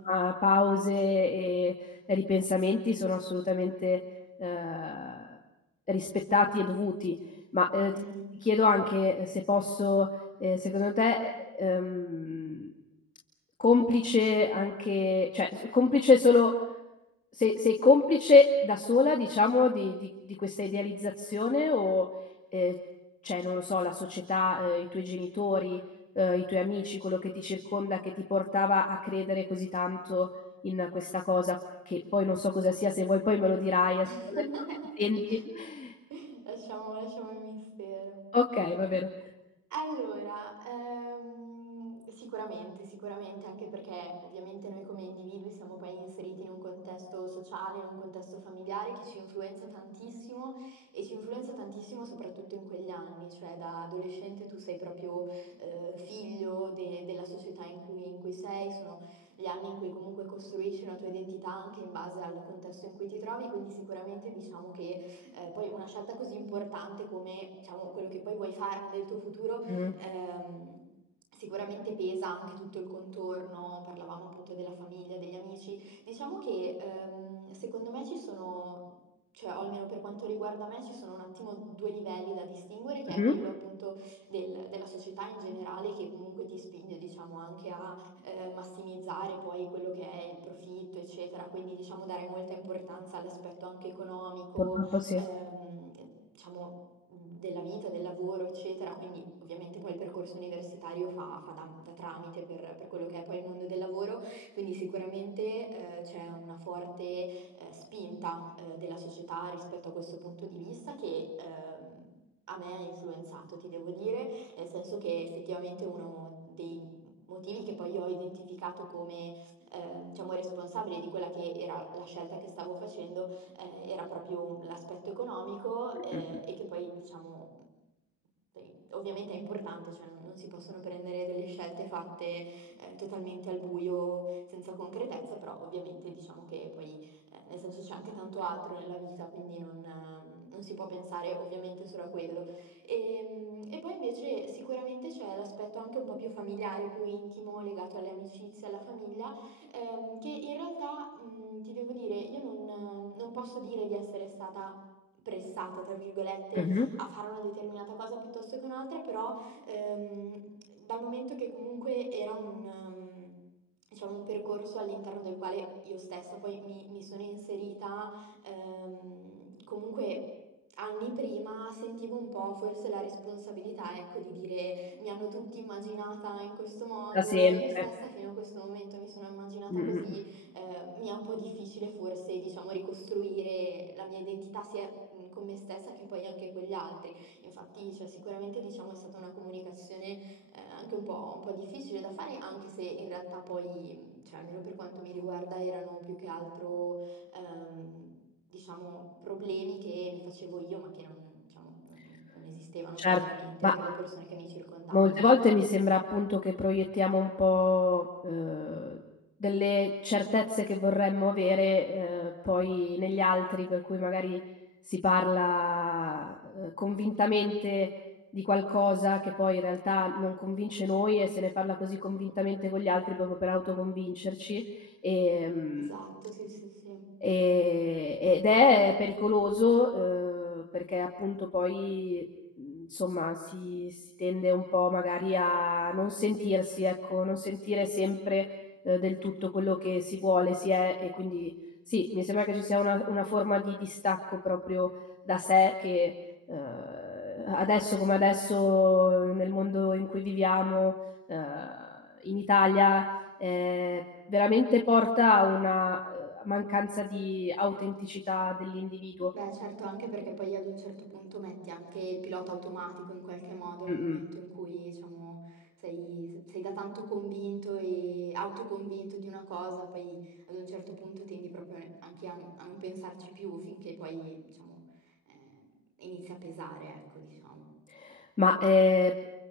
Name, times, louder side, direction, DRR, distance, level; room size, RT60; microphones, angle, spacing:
voice 1, 0.1-4.0 4.4-5.4 5.9-7.2 7.5-7.9 8.4-10.1 10.4-12.7 13.6-16.6 17.3-22.1 22.5-22.8 23.2-25.8 26.2-30.3 30.6-31.6 31.9-34.4 35.0-35.9 38.3-39.1 69.7-69.9 83.2-83.3 94.6-95.2 126.1-126.2 156.6-156.9 177.1-177.8 179.7-180.0 203.0-203.2 203.6-203.7 204.9-209.0 209.4-214.4 214.9-217.9 218.3-225.9 227.2-232.2 232.6-238.5 238.8-241.5 241.9-244.9 245.3-246.1 246.5-251.0 251.3-253.1 253.4-254.0 254.3-259.3 263.9-264.2 277.9-279.2, left 4 dB, 25° left, 3 dB, 2.2 m, -27 dB
voice 2, 7.9-8.2 34.0-34.9 35.3-35.4 36.1-38.2 39.7-70.8 71.4-78.8 79.3-96.8 97.1-112.1 112.5-117.0 117.3-127.5 128.5-154.7 155.3-160.4 160.7-163.3 163.9-170.2 170.8-198.1 198.5-205.3 225.8-227.1 259.3-274.8 275.3-275.7 276.0-277.6, right 4 dB, 75° right, 6 dB, 5.7 m, -40 dB
29.5 x 23.0 x 6.9 m, 0.92 s
cardioid pair, 90°, 30 cm